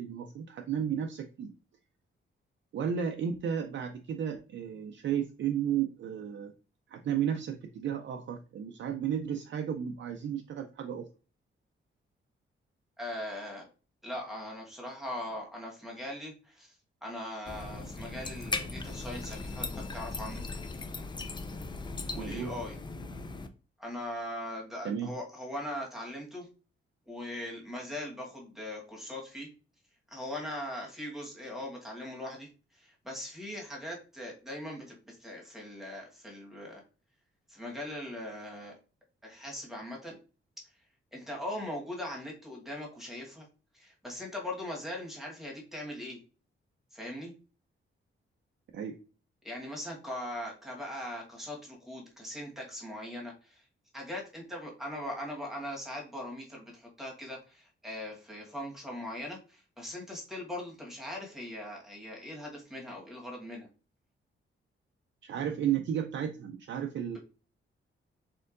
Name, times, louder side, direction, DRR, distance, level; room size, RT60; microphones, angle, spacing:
voice 1, 0.0-1.5 2.7-6.5 6.9-11.1 22.1-22.5 24.8-25.1 48.7-49.0 65.2-67.2, right 8 dB, 60° right, 4 dB, 0.5 m, -33 dB
voice 2, 13.0-13.7 14.0-16.7 17.0-20.4 22.1-22.7 23.8-26.5 27.1-29.5 30.1-32.5 32.8-36.8 37.5-38.7 39.2-40.2 41.1-43.4 43.7-46.2 46.9-47.3 49.4-53.6 53.9-63.7, left 1 dB, ahead, -1 dB, 1.4 m, -40 dB
sound 1, 17.5-23.5, left 3 dB, 20° left, 0.4 m, -38 dB
4.4 x 3.7 x 2.5 m, 0.35 s
wide cardioid pair, 140°, 21 cm